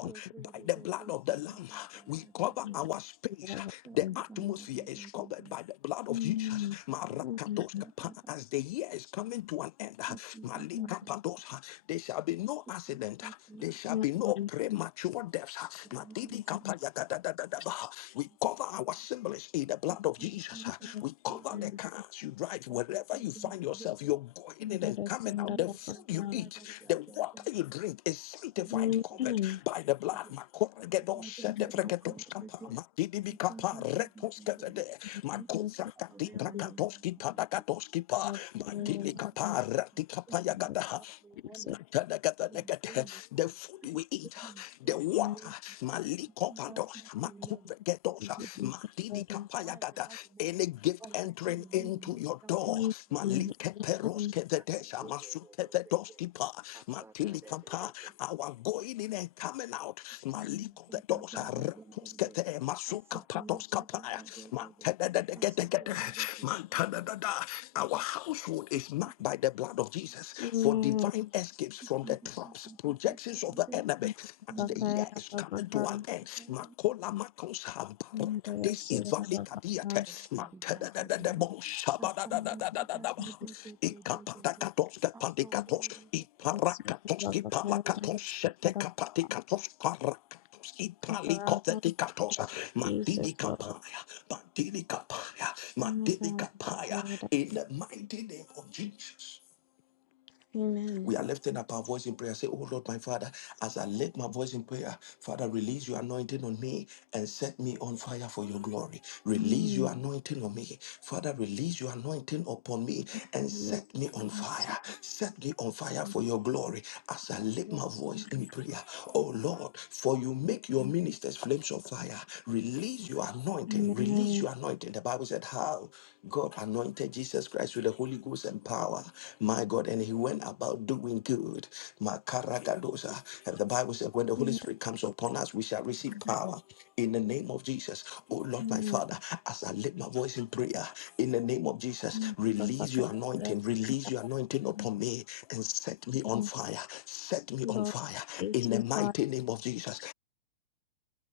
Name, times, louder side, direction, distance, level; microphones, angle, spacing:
voice 1, 0.0-3.0 3.8-5.6 6.7-8.4 10.1-11.2 12.9-14.0 15.8-16.4 17.1-17.2 18.7-18.8 19.9-21.8 22.7-24.2 25.2-27.7 28.6-29.8 31.1-32.8 33.3-34.8 35.4-37.6 38.8-39.2 40.3-40.7 41.2-41.8 42.4-43.2 43.9-44.0 44.4-45.5 46.5-47.8 48.4-48.5 49.6-50.6 51.0-52.7 53.2-53.5 54.5-54.6 55.0-56.2 56.7-58.2 60.6-62.4 62.9-64.9 65.3-67.0 67.7-68.0 68.7-69.1 69.9-70.0 72.0-73.8 74.5-75.4 76.4-76.7 78.9-79.0 79.7-79.8 80.1-81.5 82.0-84.7 85.1-86.1 86.4-86.6, right 4 dB, 10° right, 2.5 m, -52 dB
voice 2, 0.7-1.8 2.1-3.0 4.0-4.1 4.4-4.8 5.1-5.2 5.5-5.6 5.9-6.3 6.9-7.2 7.6-7.7 8.3-8.9 9.2-10.1 10.5-10.7 11.1-11.3 11.9-13.1 13.6-15.3 15.6-15.7 15.9-17.3 17.7-17.9 18.4-18.8 19.2-20.7 21.2-21.9 22.5-24.2 24.7-25.7 26.1-26.5 26.9-28.1 28.6-28.9 29.7-30.2 30.9-31.2 31.4-32.0 32.7-34.1 34.5-34.8 35.2-35.6 36.2-37.6 37.9-38.4 38.9-39.8 40.3-41.0 41.9-42.5 42.9-43.0 43.4-43.5 43.8-44.0 44.9-45.3 45.8-46.9 47.2-47.3 47.9-48.1 48.6-48.7 49.0-49.2 49.5-50.1 50.4-52.8 53.1-55.2 55.7-56.5 57.2-57.9 58.3-59.9 60.3-60.6 61.1-61.7 62.2-63.2 63.5-64.2 64.5-70.0 70.6-72.2 72.8-74.0 75.0-75.1 75.6-76.2 76.5-77.9 78.2-78.3 78.6-79.2 79.6-79.8 80.3-83.1 83.8-84.2 84.4-84.9 85.2-85.6 86.1-88.5 88.8-89.4 89.8-90.1 90.8-93.5 94.6-95.5 95.8-97.0 97.3-97.8 98.2-98.3 98.8-98.9 101.1-103.2 103.8-104.9 105.3-106.8 107.1-108.9 109.3-110.6 111.1-113.0 113.3-114.8 115.2-116.8 117.1-118.5 118.7-118.8 119.1-119.7 120.0-122.1 122.5-124.8 125.0-125.8 126.3-129.0 129.4-131.5 132.0-133.2 133.5-136.0 136.3-136.6 137.0-138.0 138.3-139.1 139.6-140.9 141.2-145.2 145.5-146.8 147.3-148.2 148.5-150.1, left 17 dB, 40° left, 0.4 m, -33 dB
voice 3, 6.1-6.8 7.2-7.8 10.7-10.9 13.9-14.5 16.3-16.7 20.9-21.0 21.5-21.7 24.6-25.6 26.2-26.4 28.7-29.6 31.6-31.7 35.3-35.7 36.5-36.6 38.2-38.4 38.7-39.1 39.4-39.6 40.5-40.6 41.6-41.7 45.1-45.3 48.6-48.7 49.1-49.5 52.7-52.9 53.2-53.5 54.0-54.3 60.3-60.7 70.4-71.1 74.0-74.1 74.6-75.0 75.3-76.0 78.1-79.5 79.8-80.1 82.3-82.5 86.5-86.6 87.2-87.8 88.6-88.9 91.1-91.8 92.4-92.5 92.8-93.7 95.8-96.5 96.9-97.3 100.5-101.1 109.3-109.9 113.5-113.8 114.2-114.8 116.0-116.3 117.3-117.8 118.1-118.5 120.4-120.9 123.7-124.5 134.4-134.6 135.0-135.1 136.1-136.3 138.6-139.0 142.1-142.9 143.4-143.5 144.8-144.9 146.2-146.5 147.6-147.9 148.4-149.1, left 12 dB, 60° left, 1.1 m, -34 dB
hypercardioid pair, 130°, 30 cm